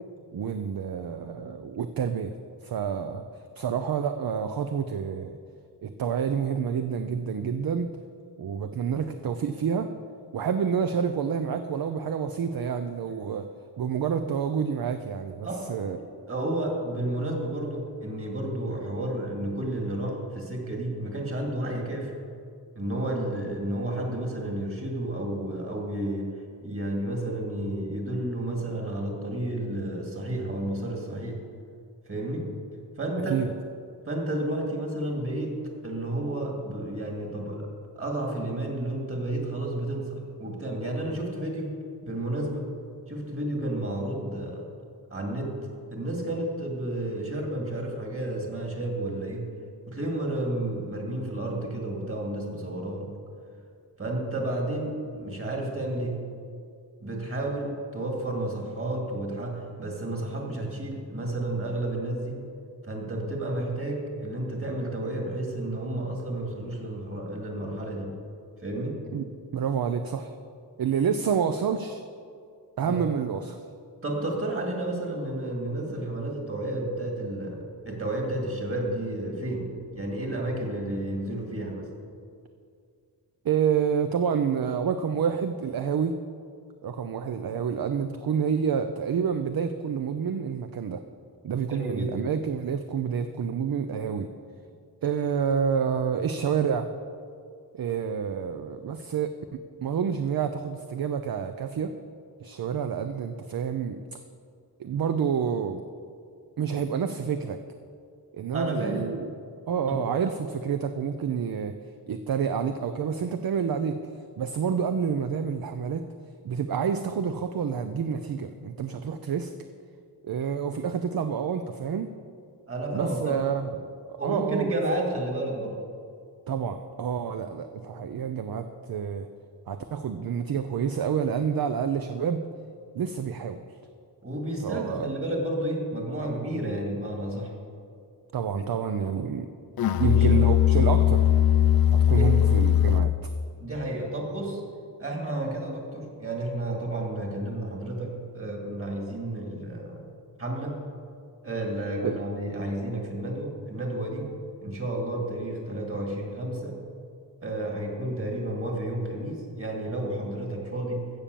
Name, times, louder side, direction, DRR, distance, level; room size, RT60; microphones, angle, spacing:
voice 1, 0.3-2.3 2.6-3.3 3.6-5.3 5.8-7.9 8.4-9.9 10.3-13.5 13.8-16.0 33.3-33.5 69.1-69.2 69.5-70.3 70.8-72.0 72.8-73.6 83.4-86.2 86.8-91.0 91.4-94.3 95.0-96.9 97.7-101.9 102.4-104.0 104.8-105.8 106.6-107.6 108.3-109.3 109.7-111.8 112.1-116.0 116.4-119.5 120.2-122.1 122.9-124.7 126.5-129.3 129.7-132.4 132.9-133.6 134.6-135.2 138.3-139.5 139.9-141.3 141.9-143.1 152.0-152.2, right 7 dB, 60° right, 9 dB, 0.6 m, -28 dB
voice 2, 15.4-22.1 22.8-26.3 26.6-31.4 32.1-32.5 33.0-33.3 34.1-37.7 37.9-42.7 43.1-44.6 45.1-45.6 45.9-49.5 49.9-53.1 54.0-56.2 57.0-62.4 62.8-68.1 68.6-69.0 72.8-73.1 74.0-81.9 91.7-92.3 108.5-109.1 109.9-110.1 122.7-123.4 124.2-125.8 134.2-137.5 138.5-138.7 139.9-140.4 142.0-142.3 143.6-144.6 145.0-150.0 150.4-150.8 151.4-154.3 154.6-156.8 157.4-161.1, right 1 dB, 30° right, 0 dB, 2.5 m, -31 dB
Musical instrument, 139.8-143.3, left 11 dB, 60° left, 0.5 m, -20 dB
15.0 x 7.2 x 6.9 m, 2.3 s
wide cardioid pair, 140°, 41 cm